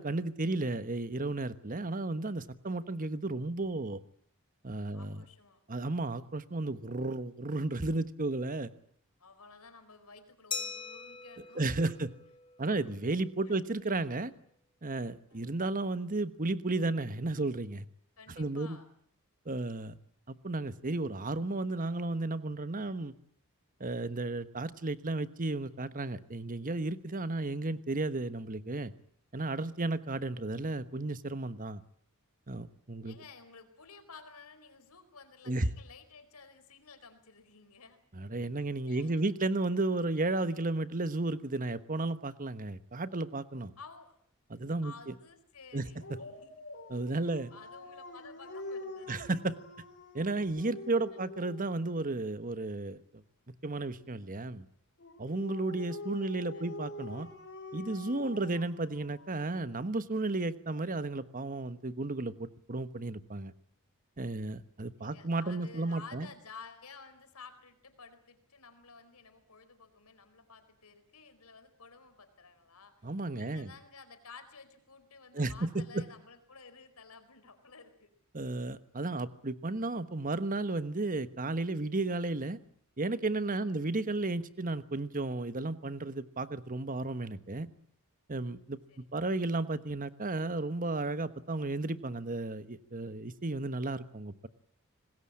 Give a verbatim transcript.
கண்ணுக்கு தெரியல இ இரவு நேரத்தில. ஆனா வந்து அந்த சத்தம் மட்டும் கேட்குது ரொம்போ ஆ ஆக்ரோஷமா. ஆமா ஆக்ரோஷமா வந்து உர் உர்ன்றதுன்னு வச்சுக்கோங்களேன். அவ்வளதான் நம்ம வயித்துக்குள்ள உர் உர்ன்னு கேக்கும். ஆனா இது வேலி போட்டு வச்சிருக்கிறாங்க. அ இருந்தாலும் வந்து புலி புலி தானே என்ன சொல்றீங்க? அந்த கண்டிப்பா. மாரி ஆ அப்போ நாங்க சரி ஒரு ஆர்வமா வந்து நாங்களும் வந்து என்ன பண்றோம்னா, அ இந்த டார்ச் லைட்லாம் வச்சு இவங்க காட்டுறாங்க. இங்க எங்கேயோ இருக்குது. ஆனா எங்கேன்னு தெரியாது நம்பளுக்கு. ஏன்னா அடர்த்தியான காடுன்றதால கொஞ்சம் சிரமம் தான். அ ஏங்க உங்களுக்கு உங்களுக்கு புலிய பார்க்கணும்னா நீங்க ஜூக்கு வந்துரலாங்க. எங்க லைட் அடிச்சு அதுக்கு சிக்னல் காமிச்சிருக்கீங்க. அட என்னங்க நீங்க எங்க வீட்லேருந்து வந்து ஒரு ஏழாவது கிலோமீட்டர்ல ஜூ இருக்குது. நான் எப்போ வேணாலும் பார்க்கலாங்க. காட்டுல பார்க்கணும். அவ் அதுதான் முக்கியம். அது சரி. அதனால அது உங்கள பதம் பார்க்காம இருந்தது. ஏன்னா இயற்கையோட பார்க்கறது தான் வந்து ஒரு ஒரு முக்கியமான விஷயம் இல்லையா? அவங்களுடைய சூழ்நிலையில போய் பார்க்கணும். இது ஜூன்றது என்னன்னு பார்த்தீங்கன்னாக்கா, நம்ப சூழ்நிலைக்கு ஏத்த மாரி அதுங்கள பாவம் வந்து கூண்டுக்குள்ள போட்டு கொடும பண்ணியிருப்பாங்க. அ அது ஏங்க பார்க்க அது மாட்டோம்னு சொல்ல மாட்டோம். ராஜா ஜாலியா வந்து சாப்பிட்டுட்டு, படுத்துட்டு நம்மள வந்து என்னமோ பொழுதுபோக்கு மாரி நம்மள பார்த்துட்டு இருக்கு. இதுல வந்து கொடும படுத்துறாங்களா? ஆமாங்க. நீங்க தாங்க அந்த டார்ச் வச்சு கூட்டு வந்து வா தல நம்மளுக்கு கூட இருக்கு தல அப்படின்றாப்புல இருக்கு. அ அதான் அப்படி பண்ணோம். அப்ப மறுநாள் வந்து காலையில விடிய காலையில எனக்கு என்னன்னா, இந்த விடிய காலையில எந்திச்சுட்டு நான் கொஞ்சம் இதெல்லாம் பண்றது, பார்க்கறது ரொம்ப ஆர்வம் எனக்கு. ம் இந்த சரிங்க. பறவைகள்லாம் பார்த்தீங்கன்னாக்கா, ரொம்ப அழகா அப்பதான் அவங்க எந்திரிப்பாங்க. அந்த இ அ இசை வந்து நல்லாருக்கும் அவங்க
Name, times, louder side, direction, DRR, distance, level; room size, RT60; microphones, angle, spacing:
voice 1, 0.0-4.0 4.6-5.2 5.7-8.7 11.5-12.1 12.6-14.3 14.8-17.8 18.4-18.8 19.4-20.0 20.3-23.1 23.8-28.9 29.3-31.8 32.5-33.2 35.5-35.7 38.1-43.7 44.5-45.1 45.7-45.9 46.9-47.5 49.1-49.6 50.1-53.0 53.6-54.6 55.2-57.3 57.7-63.5 64.2-66.3 73.0-73.7 75.3-76.0 78.3-82.6 83.0-87.7 88.3-88.8 89.1-94.5, right 2 dB, 40° right, 13 dB, 1.2 m, -33 dB
voice 2, 4.9-5.6 9.2-12.0 12.6-12.8 13.5-13.6 15.3-15.5 18.2-18.9 33.0-38.0 38.5-39.4 43.8-44.2 44.8-46.5 47.2-49.3 50.7-51.3 56.0-56.8 58.3-58.5 65.0-78.1 83.6-83.8 88.9-89.2, left 4 dB, 85° left, 10 dB, 4.5 m, -53 dB
Glass, 10.5-13.0, left 5 dB, 20° left, 1.1 m, -42 dB
Dog, 46.0-51.8 55.0-59.6, left 2 dB, 55° left, 5.6 m, -46 dB
26.0 x 20.5 x 8.7 m, 0.66 s
head